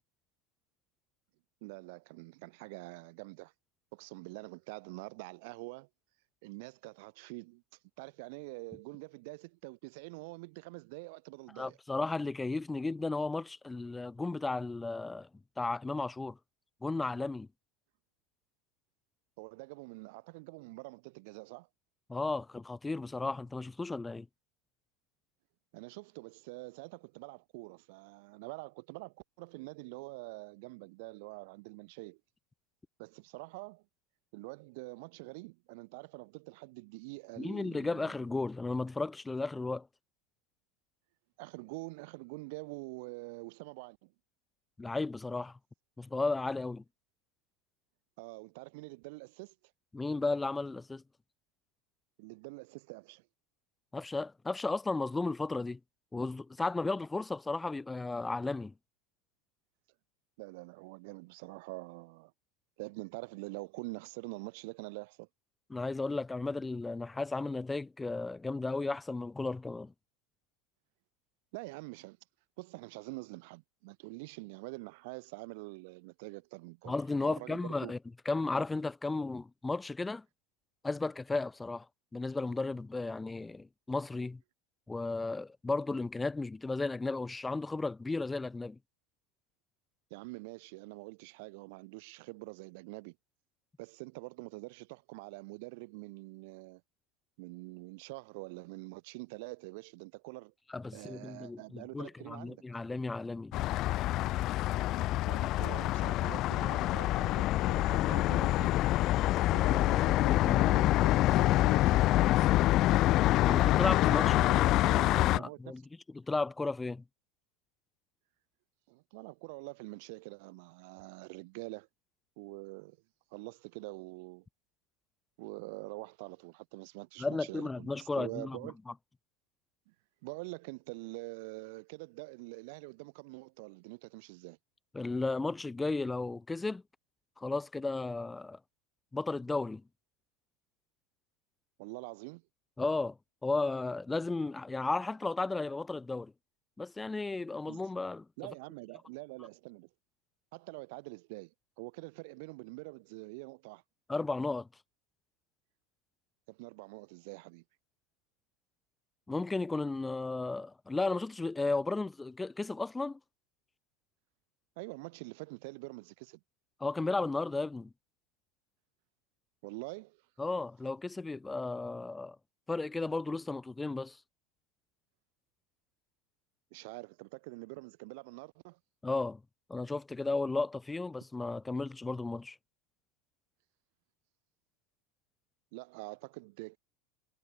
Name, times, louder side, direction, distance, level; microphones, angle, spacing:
voice 1, 1.6-3.5 3.9-5.9 6.4-7.6 8.0-11.8 19.4-21.7 25.7-32.2 33.0-33.8 34.3-38.1 41.4-44.1 48.2-49.5 52.2-53.3 60.4-62.3 62.8-65.3 71.5-72.2 72.6-77.9 90.1-93.2 93.8-96.8 97.4-100.5 100.9-102.6 105.2-108.7 109.5-112.1 114.2-115.6 118.9-121.9 122.4-123.0 123.3-124.4 125.4-128.8 129.9-130.0 130.2-134.6 141.8-142.4 147.7-147.9 148.4-149.9 150.5-153.8 156.5-157.6 164.8-166.4 169.6-170.2 176.7-178.8 185.7-186.8, right 26 dB, 65° right, 6.2 m, -45 dB
voice 2, 11.6-15.3 15.6-16.4 16.8-17.5 22.1-24.3 37.4-39.9 44.8-45.6 46.0-46.8 49.9-51.0 53.9-55.8 56.1-58.7 65.7-69.9 76.9-78.0 78.3-80.2 80.8-81.9 82.1-84.4 84.9-88.8 100.7-103.5 113.5-114.5 115.2-115.8 116.1-117.0 127.2-128.6 134.9-136.8 137.4-138.6 139.1-139.8 142.8-146.3 146.8-148.3 154.1-154.7 159.3-163.2 166.8-167.9 170.4-172.4 172.7-174.2 179.0-179.4 179.7-182.6, left 3 dB, 10° left, 1.9 m, -34 dB
sound 1, 103.5-115.4, left 16 dB, 45° left, 0.6 m, -26 dB
supercardioid pair, 130°, 0 cm